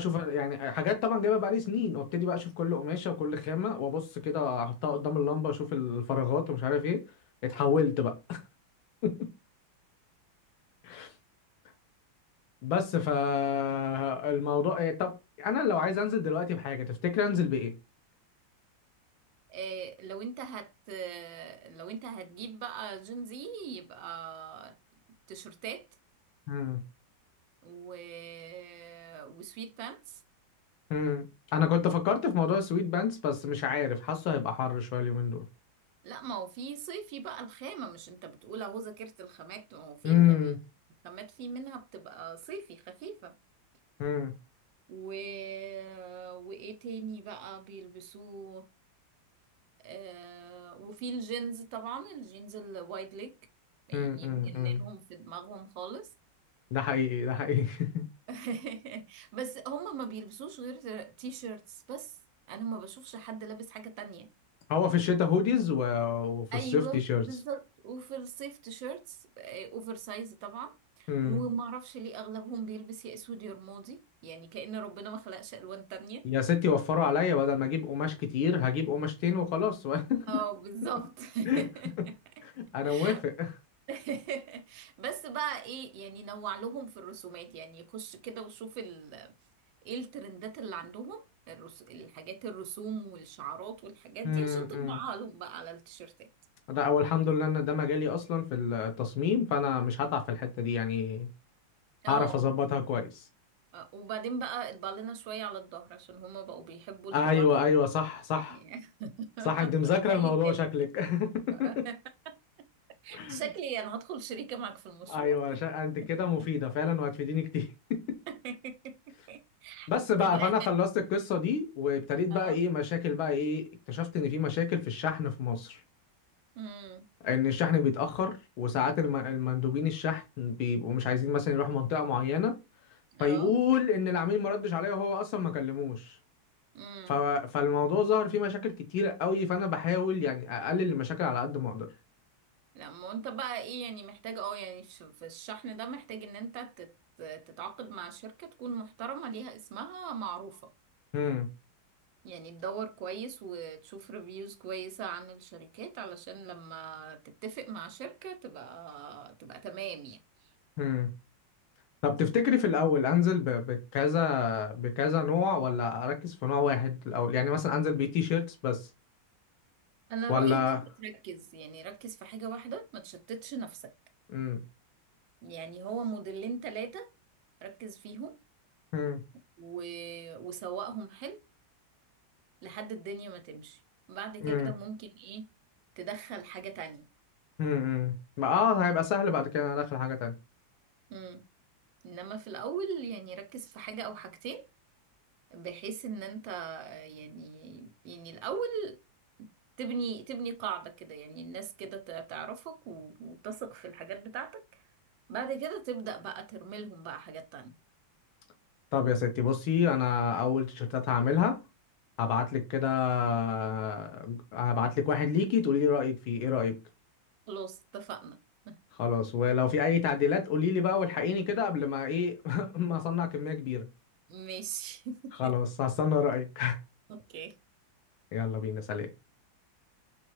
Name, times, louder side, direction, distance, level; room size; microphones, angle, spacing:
voice 1, 0.0-7.0 7.4-8.4 9.0-9.1 10.8-11.1 12.6-17.7 26.5-26.8 30.9-35.5 40.0-40.6 44.0-44.4 53.9-54.8 56.7-58.0 64.7-67.2 71.1-71.4 76.2-80.4 81.5-81.7 82.4-83.5 94.2-95.0 96.7-101.3 102.1-103.1 107.1-108.6 109.4-111.8 113.1-113.4 115.1-118.0 119.9-125.8 127.2-132.5 133.2-136.2 137.1-141.9 151.1-151.5 160.8-161.1 162.0-168.8 170.3-170.8 174.3-174.6 178.9-179.2 184.4-184.7 187.6-190.3 208.9-211.6 212.2-216.7 219.0-223.9 225.4-226.8 228.3-229.1, left 7 dB, 85° left, 1.6 m, -28 dB
voice 2, 19.5-24.8 25.3-25.8 27.6-30.2 36.0-40.5 41.0-43.3 44.9-48.6 49.8-53.3 53.9-56.1 58.3-62.1 62.5-64.3 66.5-76.3 80.3-82.2 82.8-83.2 83.9-89.3 89.8-96.3 102.0-102.4 103.7-107.5 108.5-109.7 110.1-110.7 111.5-112.0 112.3-112.4 113.0-115.4 118.3-119.0 119.3-119.9 120.2-120.7 122.3-122.6 126.6-127.0 133.1-133.5 136.7-137.2 142.7-146.9 147.2-150.6 152.2-160.2 170.1-173.9 175.4-177.1 177.6-178.3 179.6-181.4 182.6-183.8 184.1-185.5 186.0-187.1 191.1-191.4 192.0-194.7 195.5-199.0 199.4-199.5 199.8-204.6 205.3-207.7 217.5-218.4 218.6-218.8 224.3-225.5 227.1-227.5, right 7 dB, 75° right, 1.3 m, -40 dB
4.4 x 2.7 x 3.0 m
omnidirectional pair, 2.1 m